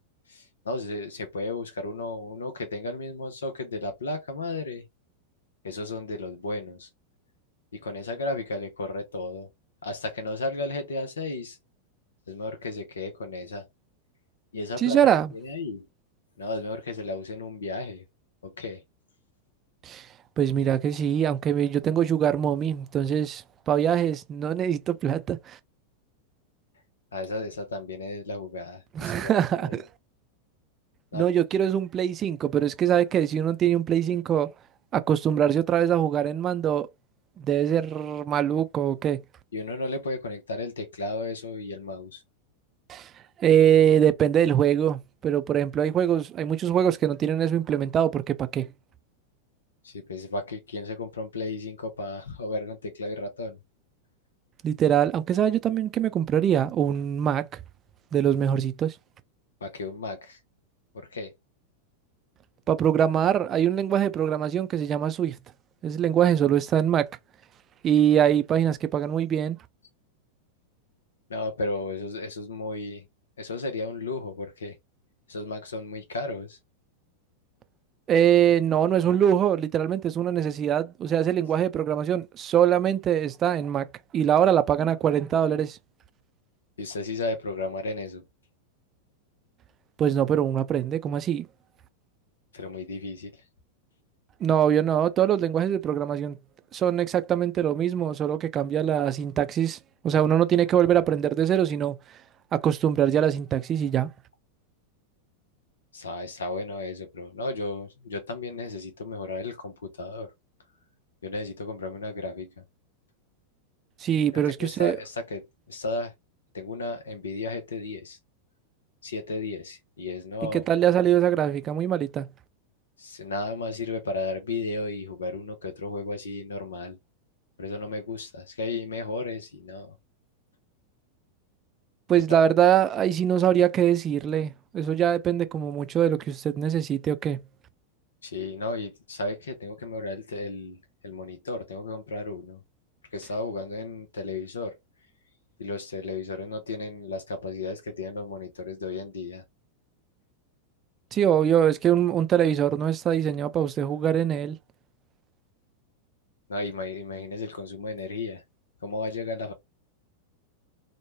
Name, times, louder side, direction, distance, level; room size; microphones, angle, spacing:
voice 1, 0.3-4.8 5.6-6.9 7.7-9.5 9.8-11.6 12.3-13.7 14.5-15.0 15.3-15.9 16.4-18.0 18.4-18.8 27.1-29.8 31.1-31.3 39.5-42.2 49.8-53.6 59.6-60.4 60.9-61.3 71.3-73.0 73.4-74.8 75.3-76.6 86.8-88.2 92.5-93.4 105.9-110.3 111.2-112.6 114.4-116.1 116.5-118.2 119.0-120.6 123.0-127.0 127.6-129.9 132.3-132.4 138.2-142.6 143.1-144.7 145.6-149.4 156.5-158.4 158.8-159.5, left 2 dB, 70° left, 0.6 m, -34 dB
voice 2, 14.8-15.3 19.8-20.1 20.4-25.6 28.9-29.8 31.1-34.5 34.9-36.9 37.4-39.2 42.9-43.1 43.4-48.7 54.6-57.5 58.1-58.9 62.7-65.4 65.8-67.1 67.8-69.6 78.1-83.8 84.1-85.8 90.0-91.5 94.4-96.4 96.7-99.8 100.0-102.0 102.5-104.1 114.0-115.0 120.5-122.3 132.1-137.4 151.1-154.6, right 9 dB, 30° right, 0.4 m, -23 dB
3.1 x 2.2 x 3.1 m
figure-of-eight pair, 90°, 0 cm